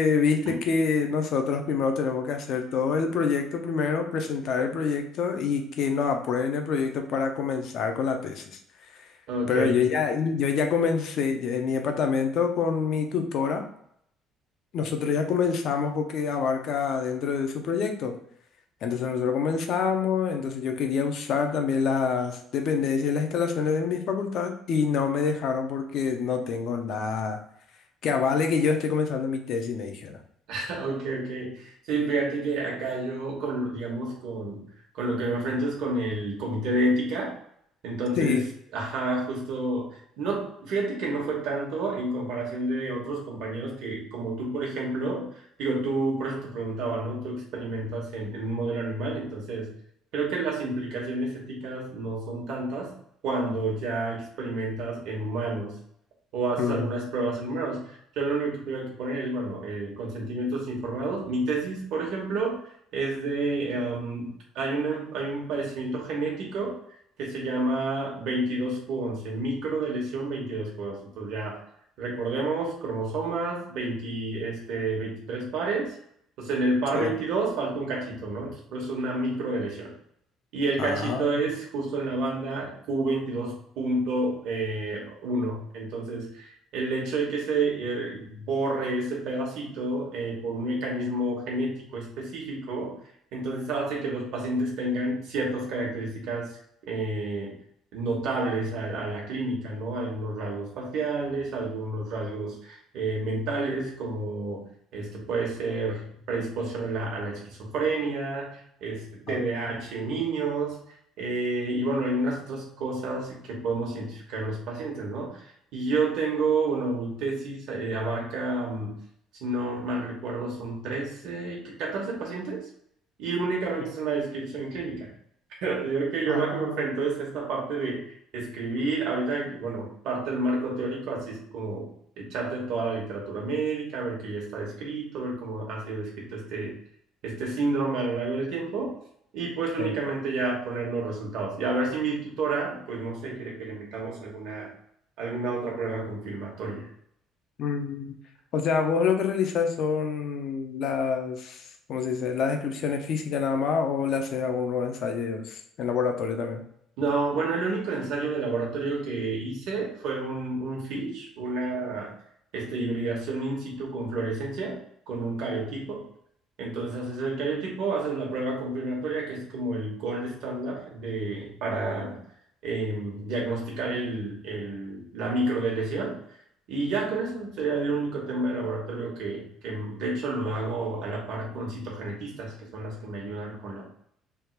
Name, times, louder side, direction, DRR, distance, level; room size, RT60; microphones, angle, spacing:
voice 1, 0.0-8.4 8.9-9.0 9.5-13.6 14.7-18.1 18.8-27.4 28.0-30.2 38.2-38.4 56.6-56.9 76.9-77.1 80.8-81.3 109.3-109.4 123.8-123.9 126.3-126.8 139.8-139.9 147.6-148.1 148.5-151.6 151.9-156.6, left 6 dB, 50° left, 5 dB, 0.6 m, -26 dB
voice 2, 9.3-9.8 30.5-34.6 34.9-37.3 37.8-38.4 38.7-49.7 50.1-52.9 53.2-55.7 56.3-62.6 62.9-66.8 67.2-71.6 72.0-75.9 76.4-79.9 80.5-93.0 93.3-96.5 96.8-97.5 97.9-104.6 104.9-115.4 115.7-118.9 119.4-122.6 123.2-125.1 125.6-136.8 137.2-139.0 139.3-144.7 145.2-146.9 157.0-162.1 162.5-166.1 166.6-172.2 172.6-176.2 176.7-183.9, right 2 dB, 70° right, -3 dB, 1.1 m, -30 dB
3.4 x 2.4 x 4.4 m, 0.70 s
cardioid pair, 155°, 0 cm